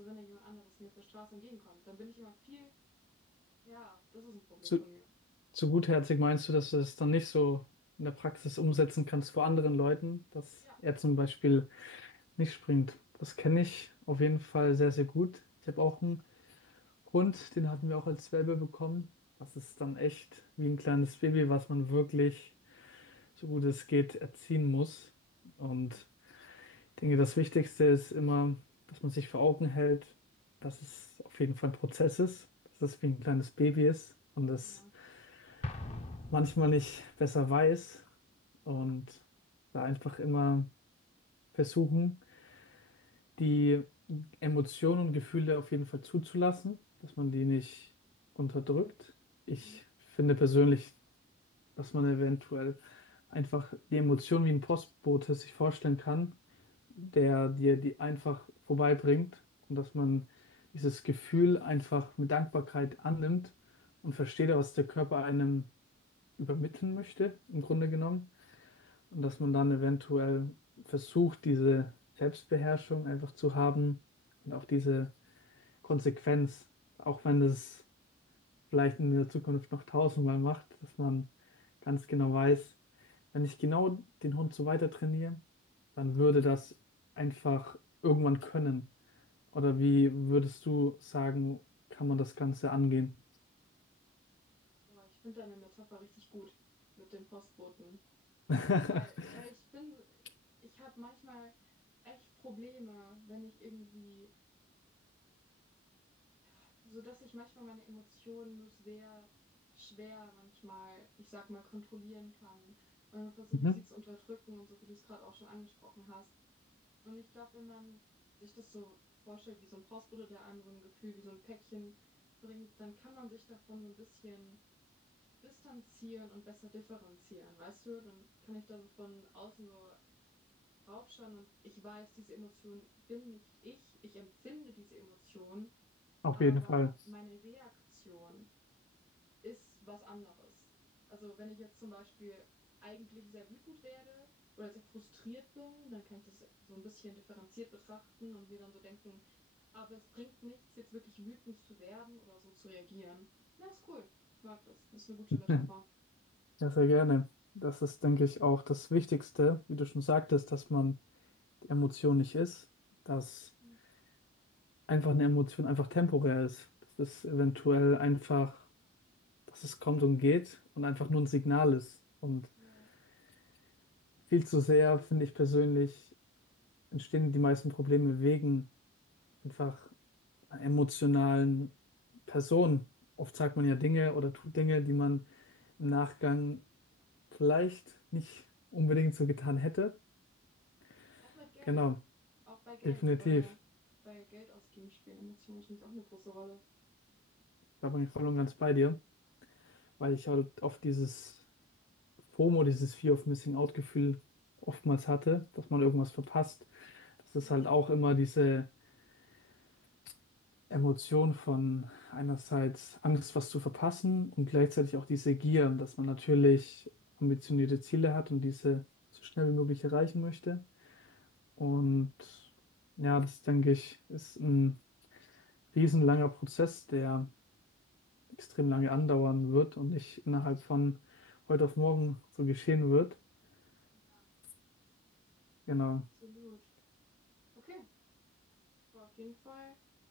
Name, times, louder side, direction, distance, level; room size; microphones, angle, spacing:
voice 1, 0.0-2.7 3.6-5.0 10.6-10.8 25.8-26.0 34.6-34.9 48.6-49.1 49.6-49.8 94.9-96.5 97.0-98.0 98.9-100.1 100.6-101.7 102.0-104.3 106.4-109.3 109.7-116.3 117.0-118.0 118.4-119.0 119.2-122.0 122.4-124.6 125.4-130.0 130.9-135.8 136.3-138.5 139.4-140.6 141.1-142.5 142.8-144.3 144.6-149.4 149.7-153.3 153.6-154.1 154.4-155.8 163.6-163.8 172.6-172.9 191.2-191.8 192.5-193.6 194.0-196.6 207.3-207.7 234.1-234.2 235.9-236.7 237.5-237.9 238.9-239.8, left 2 dB, 10° right, 3.0 m, -53 dB
voice 2, 5.5-7.6 8.0-10.4 10.8-12.1 12.4-16.2 17.1-19.1 19.8-25.1 25.6-26.0 26.3-28.6 28.9-30.1 30.6-31.1 31.3-32.4 32.8-34.1 34.4-35.7 36.3-38.0 38.7-39.2 39.7-40.7 41.5-42.6 43.4-46.8 47.0-47.9 48.4-48.9 49.5-49.8 50.1-50.9 51.8-53.0 53.3-56.3 57.0-59.4 59.7-60.2 60.7-63.5 64.0-65.6 66.4-68.3 69.1-70.5 70.9-71.9 72.2-74.0 74.5-75.1 75.8-76.6 77.0-77.8 78.7-80.6 81.0-81.2 81.9-82.7 83.3-85.4 86.0-86.7 87.2-87.8 88.0-88.9 89.5-91.6 91.9-93.1 98.5-99.3 113.6-113.8 136.2-136.9 155.5-155.7 156.6-157.2 157.6-160.9 161.7-162.6 163.1-163.5 164.9-166.6 167.0-168.6 169.5-171.9 172.2-172.4 174.3-176.0 176.9-178.6 179.4-179.9 180.5-181.7 182.3-182.8 183.2-185.2 185.8-186.6 187.4-187.8 188.1-188.4 188.7-190.0 191.0-191.1 191.7-192.0 192.8-193.5 197.8-199.0 200.0-201.3 202.3-204.2 204.7-208.7 210.7-216.8 217.2-218.8 219.2-220.6 221.6-222.5 223.0-224.7 225.7-227.3 228.4-230.9 231.2-233.1 235.7-236.0, left 3 dB, 75° left, 0.5 m, -31 dB
Explosion, 35.6-37.3, left 1 dB, 35° left, 0.6 m, -42 dB
7.6 x 6.1 x 2.2 m
head